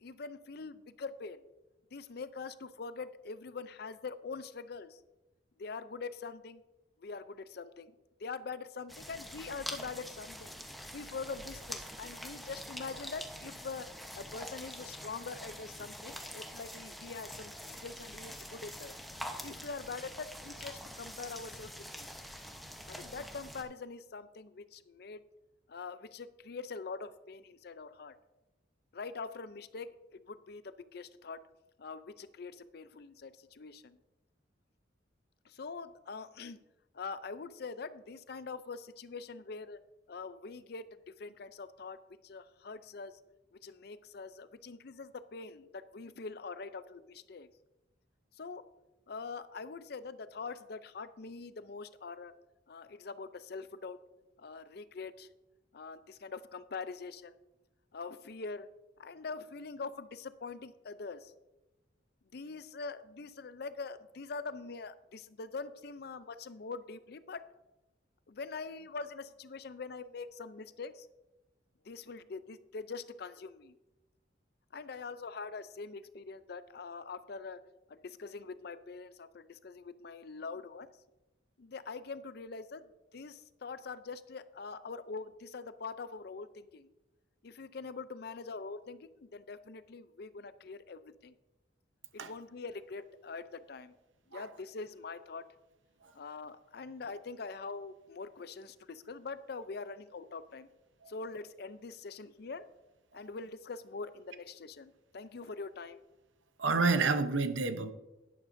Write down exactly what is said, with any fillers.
even feel bigger pain. This make us to forget everyone has their own struggles. They are good at something, we are good at something. They are bad at something and we are also bad at something. We forget this thing and we just imagine that if uh, a person is stronger at something, it's like he, he has some skills and he is good at that. If we are bad at that, we just compare ourselves with him. And that comparison is something which made, uh, which creates a lot of pain inside our heart. Right after a mistake, it would be the biggest thought uh, which creates a painful inside situation. So uh, uh, I would say that this kind of a situation where uh, we get different kinds of thought which uh, hurts us, which makes us, which increases the pain that we feel uh, right after the mistakes. So uh, I would say that the thoughts that hurt me the most are uh, it's about the self-doubt, uh, regret, uh, this kind of comparison, uh, fear, and a feeling of disappointing others. These, uh, these like uh, these are the this doesn't seem uh, much more deeply, but when I was in a situation when I make some mistakes, this will they, they just consume me. And I also had a same experience that uh, after uh, discussing with my parents, after discussing with my loved ones, they, I came to realize that these thoughts are just uh, our own, these are the part of our own thinking. If we can able to manage our own thinking, then definitely we're gonna clear everything. It won't be a regret uh, at the time. Yeah, this is my thought. Uh, and I think I have more questions to discuss, but uh, we are running out of time. So let's end this session here and we'll discuss more in the next session. Thank you for your time. All right. Have a great day. Bye.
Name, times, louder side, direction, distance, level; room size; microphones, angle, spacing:
voice 1, 0.0-1.4 1.9-5.0 5.6-6.6 7.0-7.9 8.2-10.6 10.9-18.9 19.4-22.1 22.9-25.2 25.7-28.1 28.9-31.4 31.8-34.0 35.5-36.6 36.9-39.8 40.1-43.2 43.5-47.5 48.4-48.7 49.1-52.3 52.7-54.0 54.4-55.3 55.7-57.4 57.9-58.7 59.0-61.3 62.3-67.5 68.3-71.1 71.8-73.7 74.7-77.6 77.9-80.9 81.6-86.9 87.4-91.3 92.1-93.9 94.3-95.4 96.1-100.7 101.1-102.7 103.1-106.0, left 4 dB, 55° left, 0.5 m, -44 dB
sound 1, 8.9-23.6, equal, ahead, 0.9 m, -45 dB
voice 2, 106.6-107.9, right 4 dB, 85° right, 0.8 m, -29 dB
11.5 x 10.5 x 2.7 m
head